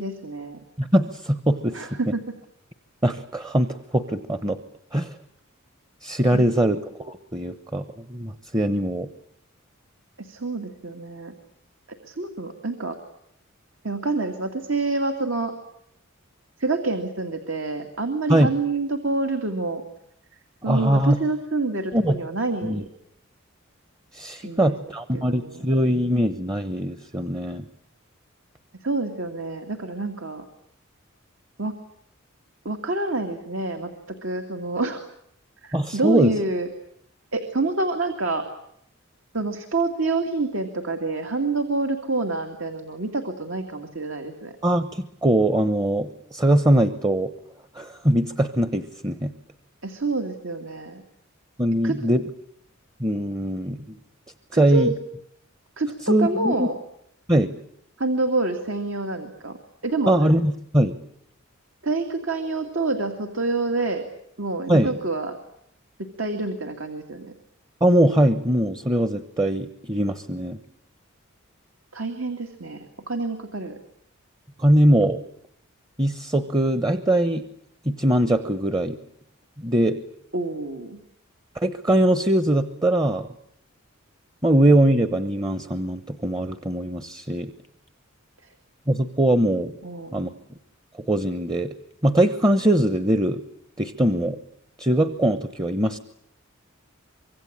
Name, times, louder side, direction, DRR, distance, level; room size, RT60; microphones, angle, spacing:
voice 1, 0.0-0.6 1.7-2.2 6.3-6.8 10.2-11.3 11.9-13.0 13.8-15.5 16.6-19.8 20.6-22.9 24.4-24.8 25.1-25.7 28.8-30.4 31.6-31.8 32.6-35.0 35.6-36.7 37.3-38.4 39.3-44.5 49.8-51.0 51.8-52.0 54.5-54.9 55.8-56.8 58.0-59.6 59.8-60.1 61.8-64.1 64.4-65.4 66.2-67.3 71.9-73.7 80.3-81.0 89.8-90.3, right 3 dB, 70° right, 5 dB, 2.5 m, -27 dB
voice 2, 0.8-2.0 3.0-4.6 4.9-5.1 6.0-9.1 18.3-18.5 20.7-21.2 21.9-22.1 22.6-22.8 24.1-27.6 35.7-36.3 44.6-47.3 47.8-49.3 51.6-52.2 53.0-53.9 54.5-54.9 56.1-56.7 57.3-57.5 60.1-61.0 64.7-64.9 67.8-70.6 74.6-75.2 76.0-77.4 77.8-79.0 79.6-80.0 81.6-83.3 84.4-87.5 88.9-89.7 90.1-90.3 91.1-91.7 92.0-93.4 93.8-94.4 94.8-96.0, right 1 dB, 20° right, 11 dB, 1.0 m, -21 dB
25.0 x 23.5 x 8.8 m, 0.72 s
head